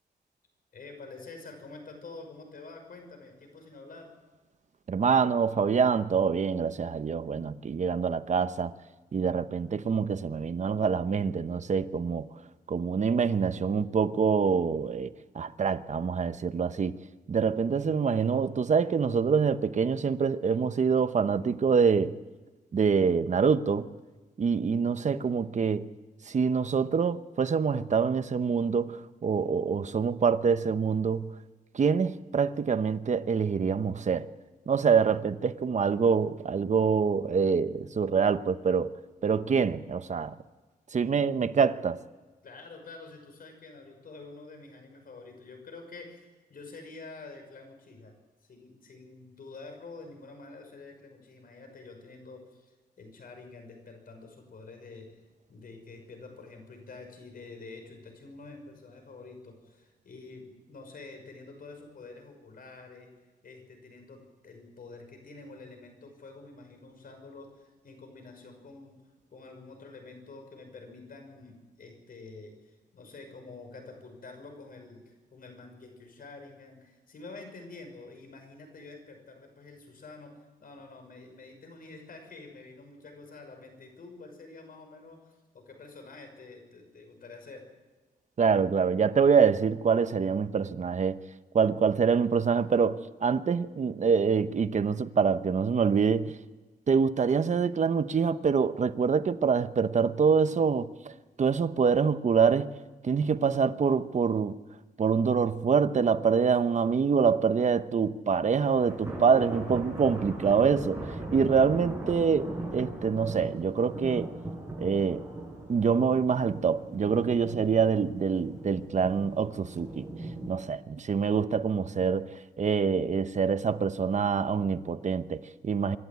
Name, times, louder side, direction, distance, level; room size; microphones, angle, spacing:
voice 1, 0.7-4.1 42.4-48.1 48.4-55.2 55.5-63.1 63.4-69.0 69.3-80.3 80.6-87.7, left 3 dB, 60° left, 6.0 m, -48 dB
voice 2, 4.9-8.7 9.1-12.3 12.7-15.1 15.3-16.9 17.3-22.2 22.7-23.9 24.4-25.9 26.3-31.3 31.7-34.3 34.7-38.9 39.2-40.3 40.9-42.0 88.4-91.2 91.5-96.3 96.9-101.1 101.4-102.7 103.0-104.5 105.0-114.3 114.8-115.3 115.7-120.1 120.5-126.0, right 6 dB, 45° right, 0.9 m, -25 dB
sound 1, 108.6-120.5, right 2 dB, 15° right, 7.8 m, -39 dB
26.0 x 12.0 x 9.6 m
cardioid pair, 95°, 16 cm